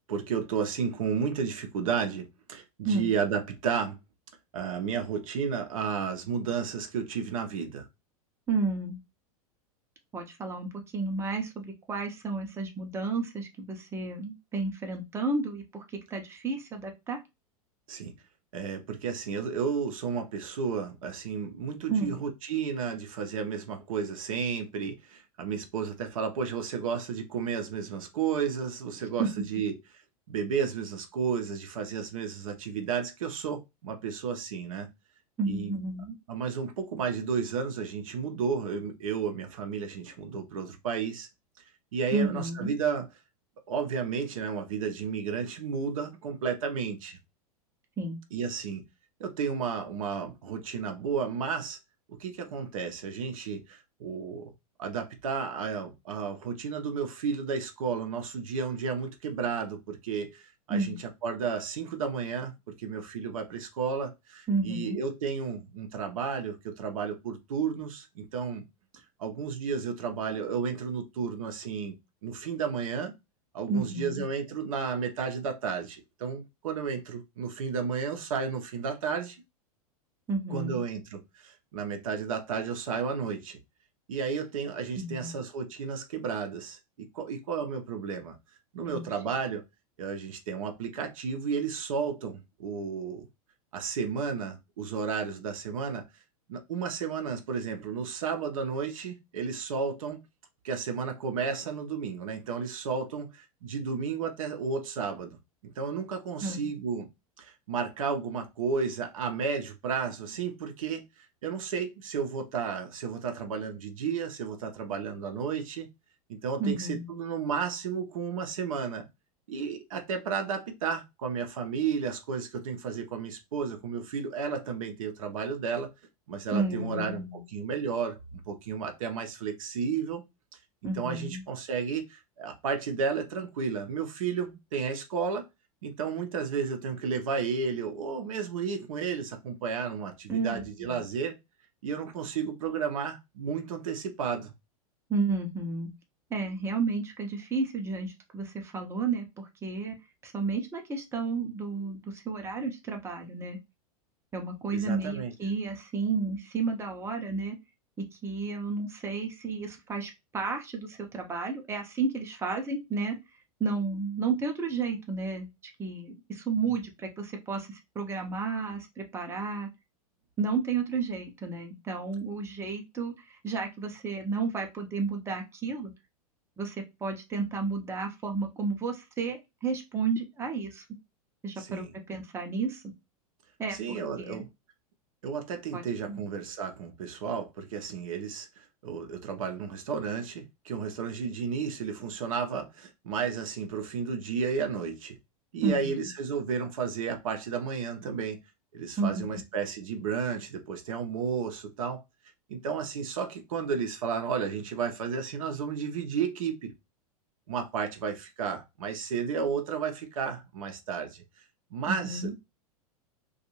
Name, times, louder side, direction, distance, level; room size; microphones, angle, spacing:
voice 1, 0.1-4.0 4.5-7.9 17.9-18.1 18.5-29.7 30.3-34.9 35.5-35.7 36.3-41.3 41.9-43.1 43.7-47.2 48.3-48.8 49.2-51.8 52.1-54.5 54.8-62.5 62.8-68.6 69.2-71.9 72.2-73.1 73.5-79.4 80.5-83.6 84.1-88.4 88.7-89.6 90.0-93.3 93.7-96.0 96.5-100.2 100.6-105.4 105.6-107.1 107.4-111.0 111.4-115.9 116.3-119.0 119.5-125.9 126.3-127.2 127.5-130.2 130.8-135.5 135.8-141.3 141.8-144.5 154.7-155.3 181.6-181.9 183.7-184.5 185.2-195.2 195.5-198.4 198.7-202.0 202.5-206.7 207.5-211.2 211.7-212.4, right 6 dB, 65° right, 0.6 m, -32 dB
voice 2, 8.5-9.0 10.1-10.7 10.9-15.8 16.1-17.2 21.9-22.2 29.2-29.3 35.4-36.2 42.1-42.7 48.0-48.2 60.7-61.0 64.5-65.0 73.7-74.2 80.3-80.8 85.0-85.3 88.9-89.1 106.4-106.7 116.6-117.1 126.5-127.4 130.8-131.4 140.3-141.0 145.1-145.9 146.3-149.9 150.2-153.6 154.3-157.6 158.2-163.2 163.6-165.5 165.8-169.7 170.4-175.9 176.6-176.8 177.0-180.8 181.4-182.8 183.6-184.4 185.7-186.2 195.6-195.8 199.0-199.4 211.9-212.3, right 4 dB, 15° right, 0.6 m, -32 dB
2.5 x 2.3 x 2.9 m
figure-of-eight pair, 90°, 19 cm